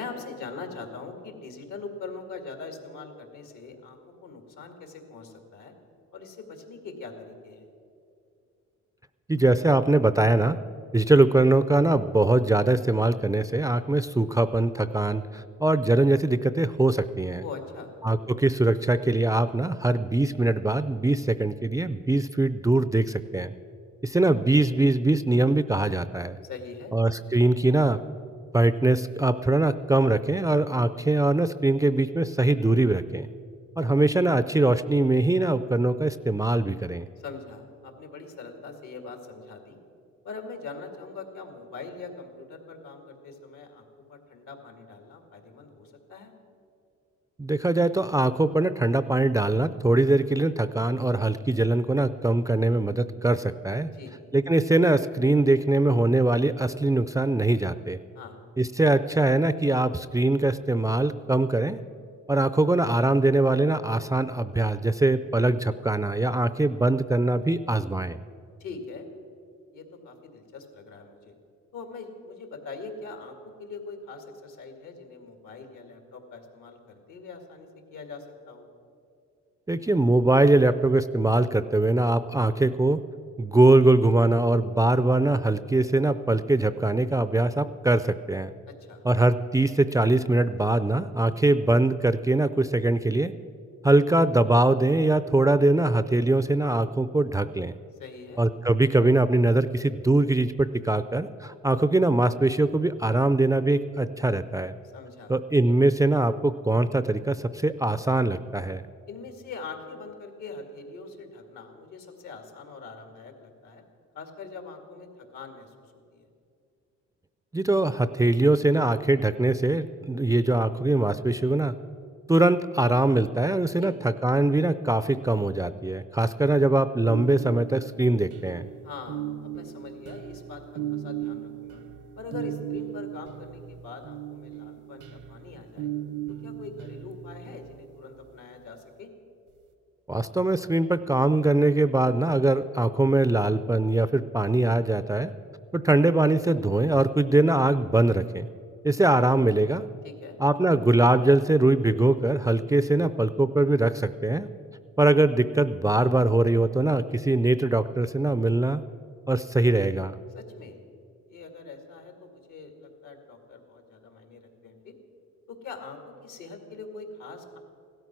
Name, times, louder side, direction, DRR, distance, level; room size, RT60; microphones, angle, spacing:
voice 1, 0.0-5.7 6.1-7.7 17.4-17.9 26.4-26.9 37.2-39.8 40.2-46.3 53.9-54.1 58.1-58.4 68.6-69.1 69.7-71.4 71.7-78.7 88.7-89.0 98.0-98.4 104.9-105.3 109.1-113.8 114.1-115.7 116.1-116.3 123.8-124.0 128.8-130.6 130.9-131.8 132.2-135.9 136.4-139.1 150.0-150.4 160.3-160.8 161.3-165.0 165.5-167.6, left 4 dB, 80° left, 5 dB, 2.4 m, -42 dB
voice 2, 9.3-10.6 10.9-17.4 18.0-23.5 24.0-26.4 26.9-28.0 28.5-33.3 33.8-37.1 47.4-53.9 54.3-58.0 58.6-61.8 62.3-68.2 79.7-83.0 83.4-88.5 89.0-93.3 93.8-97.7 98.4-104.7 105.3-108.8 117.5-121.7 122.3-128.7 140.1-145.3 145.7-148.5 148.8-149.9 150.4-154.5 155.0-158.8 159.3-160.1, right 2 dB, 10° right, 13 dB, 0.4 m, -22 dB
sound 1, 127.1-138.7, right 11 dB, 80° right, 0.9 m, -37 dB
16.5 x 12.5 x 6.1 m, 2.5 s
cardioid pair, 90°, 30 cm